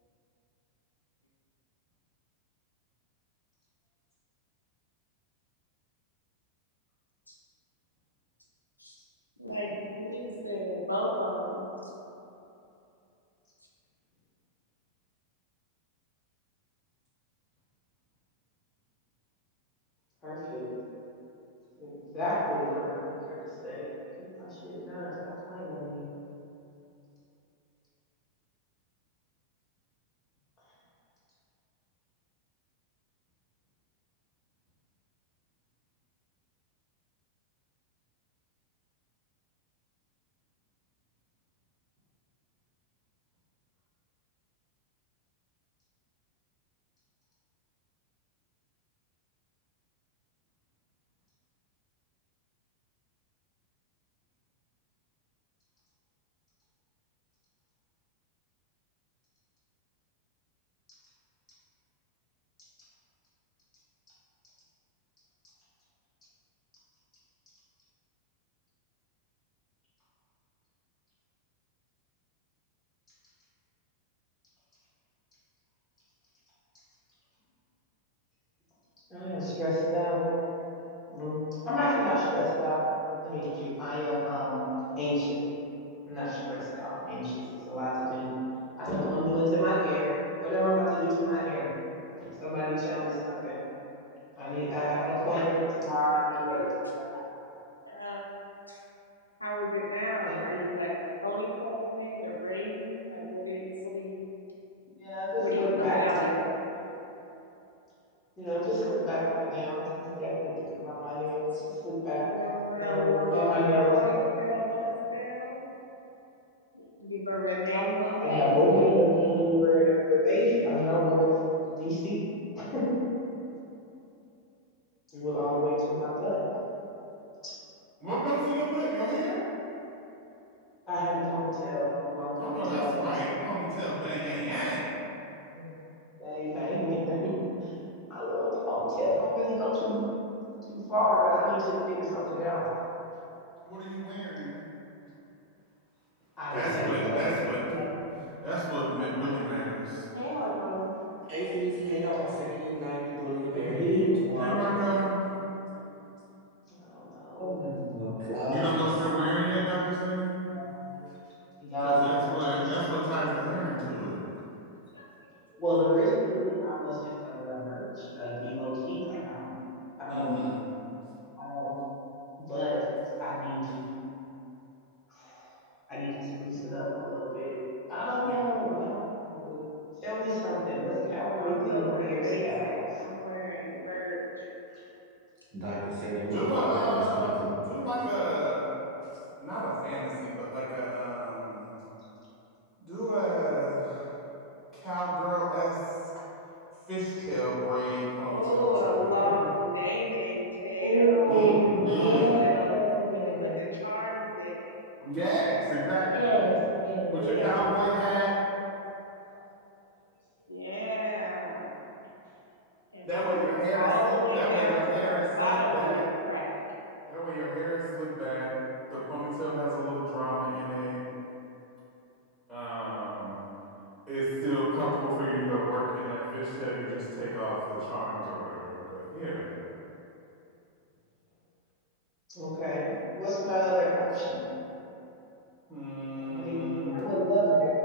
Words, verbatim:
Like you just said, both of them. Perfect. Exactly what I need her to say. Get my shit done. Stop playing with me. I am stressed out. Mm, I'm actually not stressed out. Let me get you. I am um anxious. I'm not stressed out. I'm anxious. It's a lot to do. I don't know what I'm doing to my hair. Whatever I'm about to do to my hair. Somebody tell me something. I need. I have an appointment tomorrow. I need to. Uh, how is it now? Like, are you like floating combing or braiding? Like, what do you, what do you, Yeah, just what do you slick put back down now. there? You know, just slick back right now. I definitely think about my hair. Just slick back. Um, and my Ponytail, nails are tight. ponytail, ponytail. Give her a down I pat. have both of them anywhere in the base. I mean, over the the D C. It went all the way to my butt. What don't feel good? Your hair? I have a ponytail, a long Oh no, ponytail that's right. now. Ponytail, bang, yang, yang. Bang, bang, bang. My little ponytail don't really go too too far, but I need to figure something out. What are you wearing? I didn't That's say what. that. That's what. That's what really matters. Hey, Marco. Hey, Feezy. Hey, y'all. Second Unite. People are leaving Hey, early hey, tomorrow. Marco. Oh Oh no. my You don't know what you're gosh. wearing yet, doctor Stephanie? Because No. that's what that's what ties the hair into it. Well, originally I was just gonna like be low key, like I don't, I don't, Mm-hmm. I don't. But I need to, I need to spruce it up a little bit. I don't Yeah. know. I don't know. Tell me something. What's I'm happening to going your with the basics. hairstyles? I'm wearing merch. doctor said they Do waiting for a Marcus to uh, come. do like a not a fantasy, but like a um, do a cowgirl esque fishtail braid ponytail or Oh, a something. I don't know. long dangling tail Mm-hmm. with a with the charms in it. Yes, exactly. Yes, yes, With your yes. cowboy hat. Yeah. And That way your pull hair is all the slick. way That way down your to hair the is slicked bottom of the back. crack. That way your hair is slicked back. The ponytail has a little drama in it. Um, it's still comfortable for you to go to work in that fishtail. You just take off the charms or whatever. But yeah, Okay. What's my other option? I mean, I hmm. would love to have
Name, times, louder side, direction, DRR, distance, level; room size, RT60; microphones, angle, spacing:
voice 1, 9.4-11.7 96.1-96.6 97.9-98.3 98.7-98.8 99.4-104.2 105.4-106.5 112.2-113.6 113.9-115.7 116.7-118.4 164.9-165.0 181.4-184.5 198.2-201.5 201.8-202.7 203.4-204.8 210.5-211.8 212.9-216.5, left 1 dB, 85° left, -3 dB, 0.4 m, -32 dB
voice 2, 20.2-20.7 21.8-23.9 24.2-26.0 79.1-80.3 81.1-82.9 83.2-84.7 85.0-85.4 86.1-88.3 88.8-91.7 92.1-93.6 94.4-96.7 97.0-97.2 100.2-100.4 105.0-106.6 108.4-112.3 112.8-114.3 118.2-122.2 122.6-123.0 125.1-126.4 127.4-127.5 130.9-133.2 134.4-134.5 135.5-135.8 136.2-137.4 137.6-137.7 138.1-140.1 140.7-142.7 146.4-146.9 147.6-148.3 149.0-149.4 152.2-152.3 153.8-154.1 155.7-155.8 156.7-157.6 160.5-161.1 161.6-162.7 163.3-163.5 165.6-169.5 170.0-170.4 171.4-171.8 172.4-172.9 173.2-173.9 175.1-175.5 175.9-177.6 177.9-179.6 180.0-182.8 232.3-234.4 236.2-237.8, equal, 20° left, -11 dB, 1.0 m, -29 dB
voice 3, 117.7-119.5 150.1-150.9 155.7-155.8 200.7-203.5 206.0-207.8 209.2-209.4, right 1 dB, 80° right, -9 dB, 0.4 m, -27 dB
voice 4, 128.0-129.4 132.4-134.9 143.6-144.6 146.5-147.6 148.4-150.0 153.6-153.8 154.4-155.2 158.5-160.4 161.8-164.2 170.1-170.6 178.2-178.4 186.3-188.7 189.4-191.7 192.8-194.0 194.8-195.8 196.9-199.6 201.2-202.3 205.0-206.2 207.1-208.4 213.0-216.0 217.1-218.5 218.9-221.0 222.5-223.4 224.1-229.5 235.7-237.0, right 1 dB, 5° right, -15 dB, 1.2 m, -31 dB
voice 5, 146.5-148.0 151.3-154.8 157.4-158.9 165.5-165.6 185.5-187.6, right 1 dB, 45° right, -8 dB, 0.9 m, -33 dB
2.8 x 2.3 x 2.6 m, 2.8 s
figure-of-eight pair, 90°, 0 cm